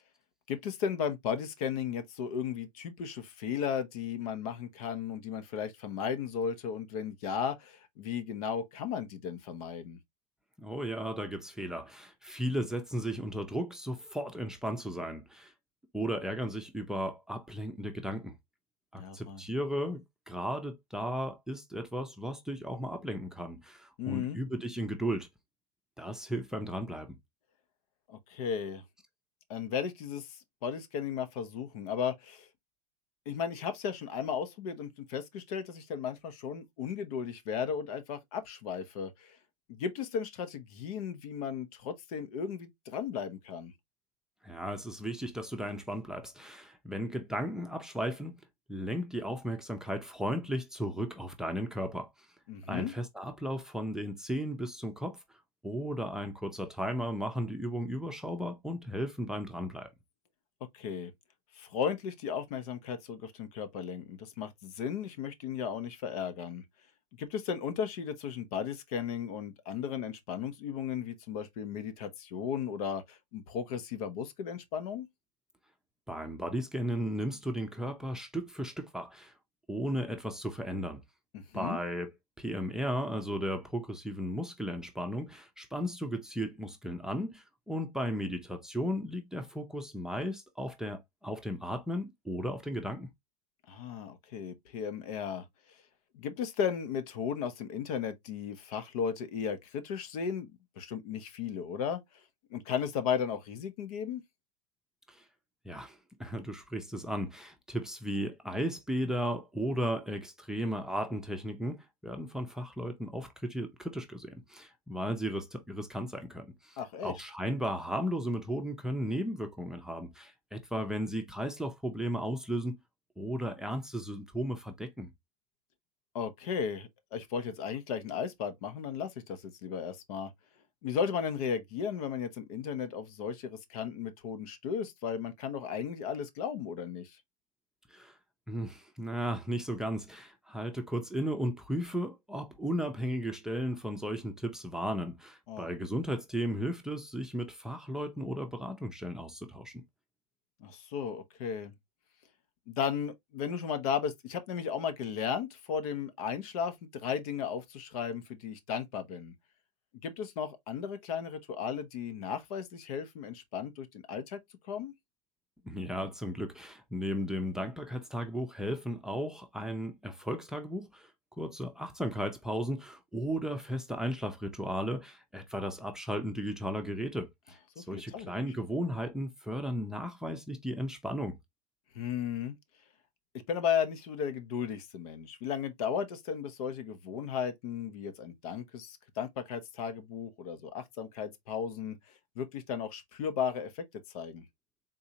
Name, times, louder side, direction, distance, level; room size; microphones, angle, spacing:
voice 1, 0.5-10.0 18.9-19.4 24.0-24.4 28.1-28.8 29.5-32.5 33.3-39.4 39.7-43.7 52.5-52.9 60.7-61.1 61.6-66.6 67.2-75.1 81.3-81.8 93.7-95.4 96.1-100.5 100.8-102.0 102.5-104.2 116.8-117.1 126.1-130.3 130.8-137.2 145.5-145.7 150.6-151.7 152.7-159.3 160.0-164.4 164.7-164.9 177.8-178.3 181.9-182.6 183.5-192.0 192.4-193.9 194.1-194.4, left 7 dB, 65° left, 0.9 m, -35 dB
voice 2, 10.6-15.5 15.9-18.3 18.9-25.3 26.0-27.2 44.4-48.4 48.7-52.1 52.7-55.2 55.6-59.9 76.1-79.3 79.7-81.0 81.5-82.1 82.4-93.1 105.1-105.2 105.6-122.8 123.2-125.1 137.9-138.2 138.5-149.7 165.6-171.1 171.4-181.4, equal, 5° right, 0.6 m, -35 dB
3.8 x 2.7 x 2.7 m
supercardioid pair, 120°, 20 cm